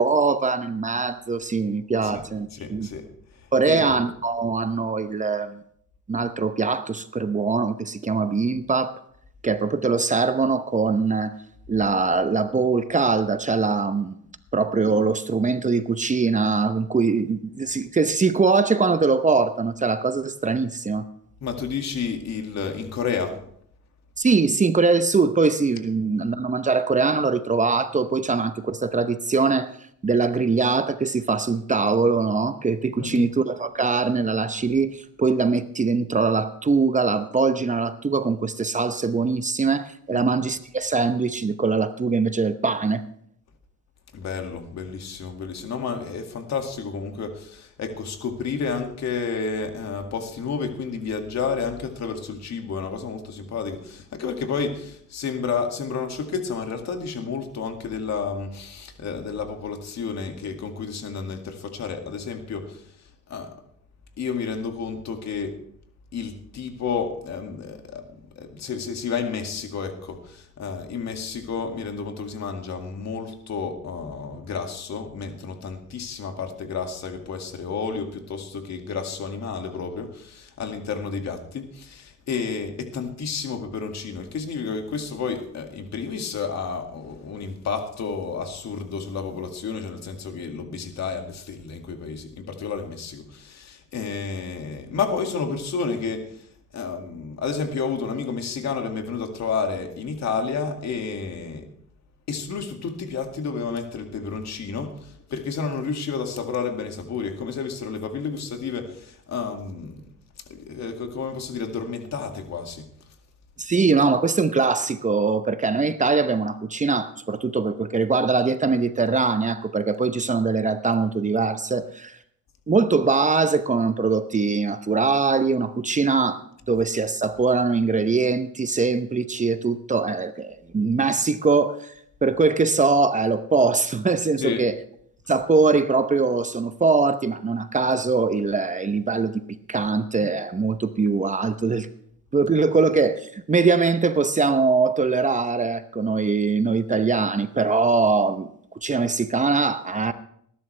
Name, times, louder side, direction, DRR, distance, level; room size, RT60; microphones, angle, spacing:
voice 1, 0.0-2.9 3.5-5.6 6.1-9.0 9.4-11.3 11.7-14.1 14.5-21.0 24.2-29.7 30.0-43.0 113.6-122.2 122.7-131.9 132.2-134.8 135.3-139.4 139.7-141.9 142.3-148.5 148.8-150.1, right 4 dB, 25° right, 11 dB, 0.7 m, -22 dB
voice 2, 2.5-3.1 3.6-3.9 21.4-23.4 33.0-33.3 40.1-40.4 44.1-62.8 63.3-63.5 64.2-65.6 66.1-68.0 68.4-96.4 96.7-101.7 102.3-110.0 110.5-112.9 134.4-134.6, left 5 dB, 65° left, 5 dB, 2.1 m, -31 dB
19.5 x 11.0 x 3.3 m, 0.66 s
cardioid pair, 90°, 30 cm